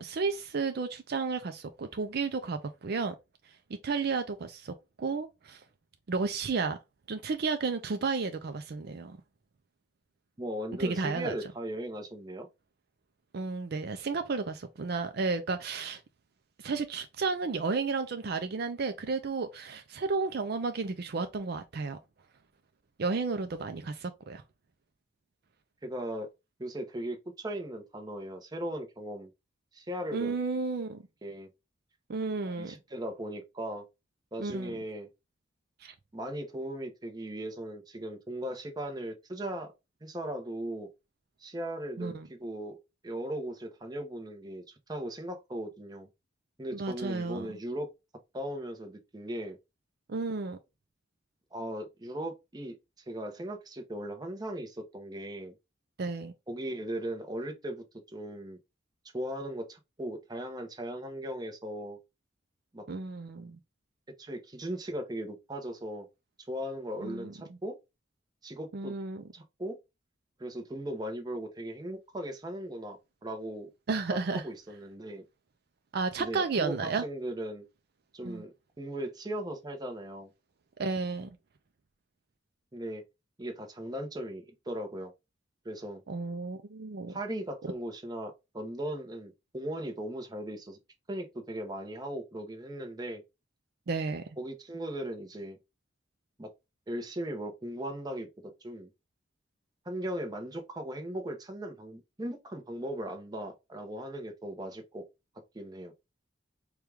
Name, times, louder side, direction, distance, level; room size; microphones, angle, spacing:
voice 1, 0.0-3.1 3.8-5.6 6.1-6.8 7.1-9.2 10.8-11.3 13.3-16.0 16.6-22.0 23.0-24.4 30.1-31.0 32.1-32.7 34.4-34.7 35.8-35.9 42.0-42.3 46.7-47.5 50.1-50.6 56.0-56.3 62.9-63.6 67.0-67.3 68.7-69.2 73.9-74.4 75.9-77.0 78.2-78.4 80.8-81.3 86.1-87.2 93.9-94.2, right 4 dB, 55° right, 0.5 m, -32 dB
voice 2, 10.4-12.5 25.8-26.3 26.6-29.3 29.7-30.3 31.2-31.5 32.4-33.8 34.3-35.1 36.1-39.7 40.0-40.9 41.4-42.8 43.0-46.1 46.6-47.9 48.3-49.6 51.5-52.8 53.1-55.5 56.5-57.8 58.1-58.6 59.1-62.0 62.7-62.9 64.2-66.1 66.5-67.8 68.4-68.9 69.3-69.8 70.4-73.7 74.1-75.2 76.2-77.6 78.1-80.3 82.7-83.0 83.4-85.1 85.6-86.0 87.1-90.8 91.1-93.2 94.4-95.6 96.4-96.5 96.9-98.9 99.9-105.0 105.5-105.9, right 1 dB, 20° right, 0.8 m, -38 dB
4.6 x 2.3 x 3.4 m
head